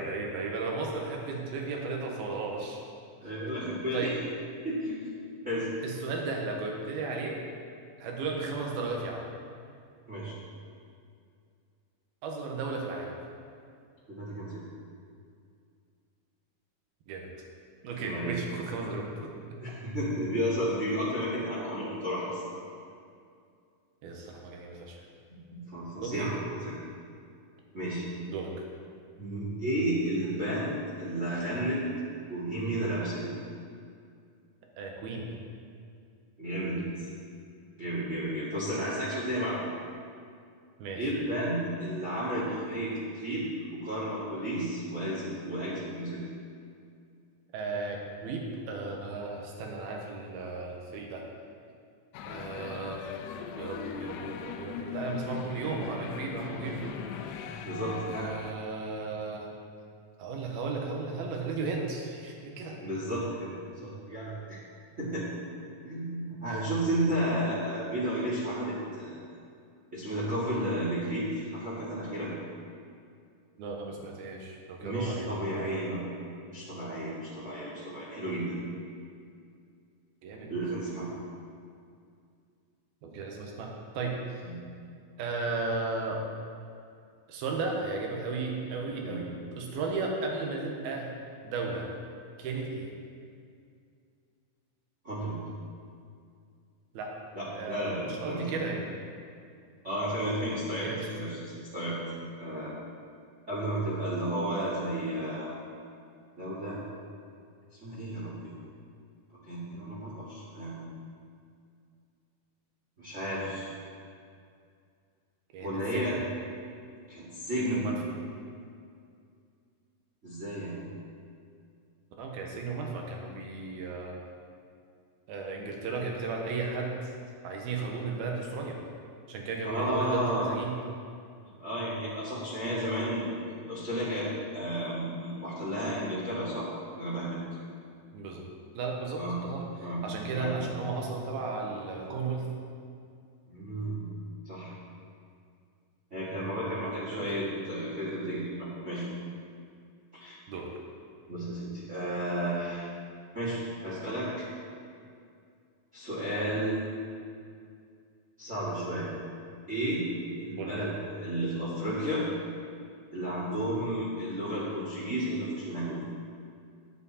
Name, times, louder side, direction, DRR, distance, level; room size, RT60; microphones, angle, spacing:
voice 1, 0.0-2.8 3.9-4.1 5.8-7.4 8.0-9.2 12.2-13.2 17.1-17.3 17.8-19.3 24.0-25.1 26.0-26.3 28.3-28.5 34.8-35.3 40.8-41.1 47.5-48.0 48.2-51.2 52.2-53.2 53.6-57.0 57.2-57.4 58.0-59.5 60.2-62.8 73.6-75.3 78.2-78.4 80.2-80.5 83.0-84.2 85.2-86.2 87.3-91.1 91.4-91.9 92.4-92.9 96.9-97.1 97.5-99.0 100.8-101.1 115.5-116.2 117.6-118.0 122.2-124.2 125.3-127.1 127.4-128.8 129.3-130.7 138.1-138.4 138.7-142.5 147.1-147.4 150.5-150.7 160.5-160.8, right 3 dB, 85° right, 0 dB, 3.2 m, -35 dB
voice 2, 3.2-4.1 4.6-5.1 5.4-5.7 10.1-10.3 14.1-14.6 18.0-18.3 19.6-22.6 25.5-26.7 27.7-28.0 29.2-31.8 32.3-33.3 36.4-37.1 37.8-39.6 41.0-46.2 52.5-52.6 57.6-58.3 62.8-63.5 63.8-64.6 65.0-65.3 65.8-69.2 69.9-72.3 74.8-76.0 76.4-78.6 80.5-81.1 84.4-84.5 89.0-89.2 95.0-95.4 97.3-98.6 99.8-100.9 101.1-102.0 102.4-102.7 103.5-105.5 106.4-106.8 107.8-108.5 109.4-110.8 113.0-113.7 115.6-116.2 117.1-117.9 120.2-120.8 129.6-130.5 131.6-133.3 133.7-136.7 137.0-137.4 139.2-139.4 139.8-140.0 140.3-140.5 143.5-144.0 144.4-144.7 146.1-149.1 150.1-150.4 151.3-152.9 153.3-154.5 155.9-156.8 158.4-159.1 159.7-160.0 160.4-162.3 163.1-166.0, right 1 dB, 25° right, -8 dB, 2.0 m, -32 dB
sound 1, 52.1-58.5, left 7 dB, 85° left, 1.8 m, -39 dB
11.0 x 9.8 x 4.2 m, 2.3 s
omnidirectional pair, 4.2 m